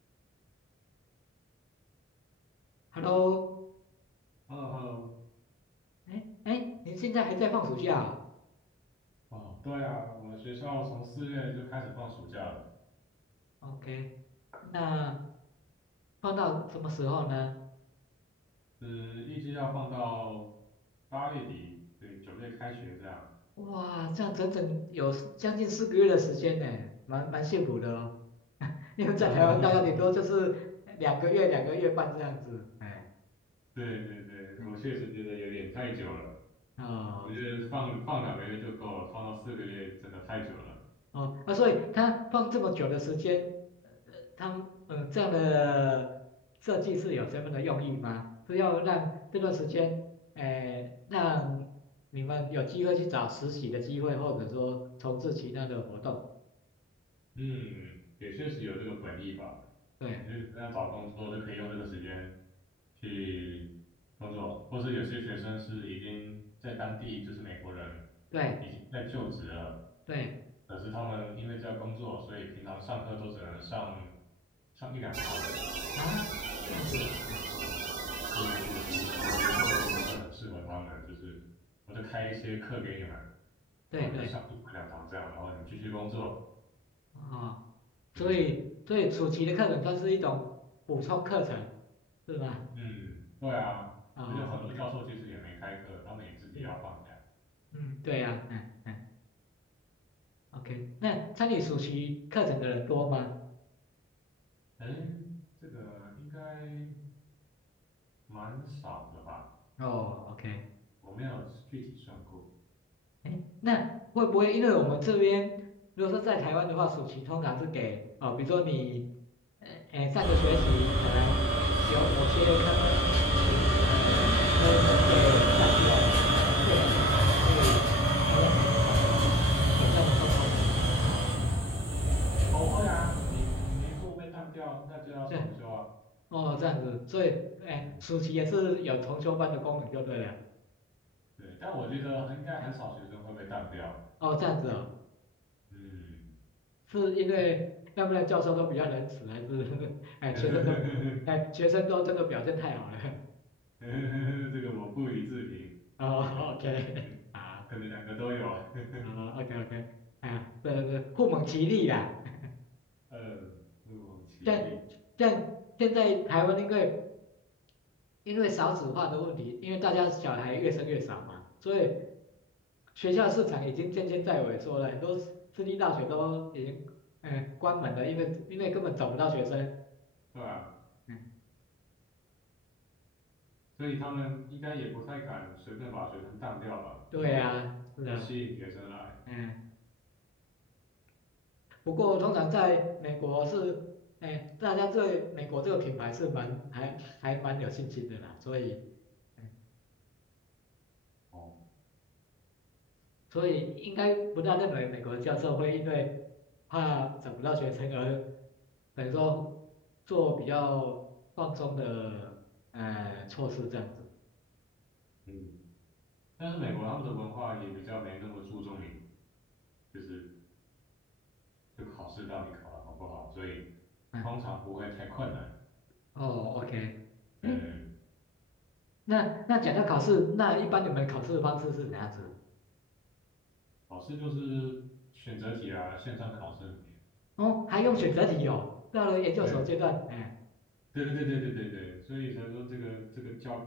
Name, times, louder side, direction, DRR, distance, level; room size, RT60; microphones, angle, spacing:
voice 1, 2.9-3.4 6.1-8.1 13.6-14.1 14.6-15.1 16.2-17.5 23.6-28.1 28.6-33.0 34.6-34.7 36.8-37.3 41.1-43.5 43.8-46.0 46.6-48.2 48.5-49.1 49.3-49.9 50.4-51.7 52.1-56.2 60.0-60.2 68.3-68.6 70.1-70.3 76.0-76.3 76.7-77.4 83.9-84.3 87.1-87.6 88.2-88.5 88.9-90.4 90.9-91.7 92.3-92.6 94.2-94.5 96.5-96.7 97.7-99.0 100.5-103.3 109.8-110.6 113.2-113.4 113.6-113.8 114.1-115.5 116.0-119.0 119.6-121.3 121.9-123.0 123.5-126.2 126.6-127.1 127.5-127.8 128.3-129.2 129.6-130.6 135.3-135.4 136.3-140.3 144.2-144.8 146.9-147.6 148.0-150.7 151.3-153.1 156.0-157.0 157.3-157.6 159.0-159.8 160.2-162.1 164.5-164.6 165.2-165.4 165.8-166.9 168.3-171.9 173.0-175.2 175.6-176.8 177.2-179.7 181.1-181.2 187.1-187.7 188.0-188.3 189.3-189.5 191.9-193.7 194.2-198.8 203.3-206.1 206.7-208.2 209.0-209.4 210.1-210.9 211.4-212.3 212.7-213.9 224.1-224.3 226.2-226.9 227.4-227.6 229.1-232.3 237.4-238.6 238.9-240.3, left 4 dB, 75° left, 4 dB, 0.3 m, -30 dB
voice 2, 4.5-5.1 9.3-12.6 18.8-20.5 21.1-21.7 22.0-23.3 29.2-30.0 33.7-36.3 37.2-40.7 57.3-59.6 60.1-62.3 63.0-63.7 64.2-68.0 68.6-69.8 70.7-74.1 74.7-75.5 78.3-81.4 81.9-83.2 84.0-86.4 88.1-88.5 92.7-93.9 94.3-97.2 104.8-105.3 105.6-107.0 108.3-109.4 111.0-112.4 132.5-135.8 137.8-138.0 141.4-144.0 145.7-146.4 150.3-151.2 153.8-155.7 157.0-157.1 157.7-159.1 163.1-164.8 180.3-180.7 183.8-187.4 188.1-189.2 201.3-201.6 215.3-215.5 216.4-219.0 219.9-220.2 221.8-223.6 224.2-225.5 227.4-227.8 233.9-234.8 235.1-236.9 237.9-238.1 239.4-239.6 240.9-243.6, left 1 dB, 10° right, -6 dB, 1.2 m, -39 dB
sound 1, 75.1-80.1, right 4 dB, 40° right, 0.3 m, -34 dB
sound 2, 120.2-134.0, equal, 75° right, 1.5 m, -26 dB
3.2 x 2.2 x 2.2 m, 0.82 s
head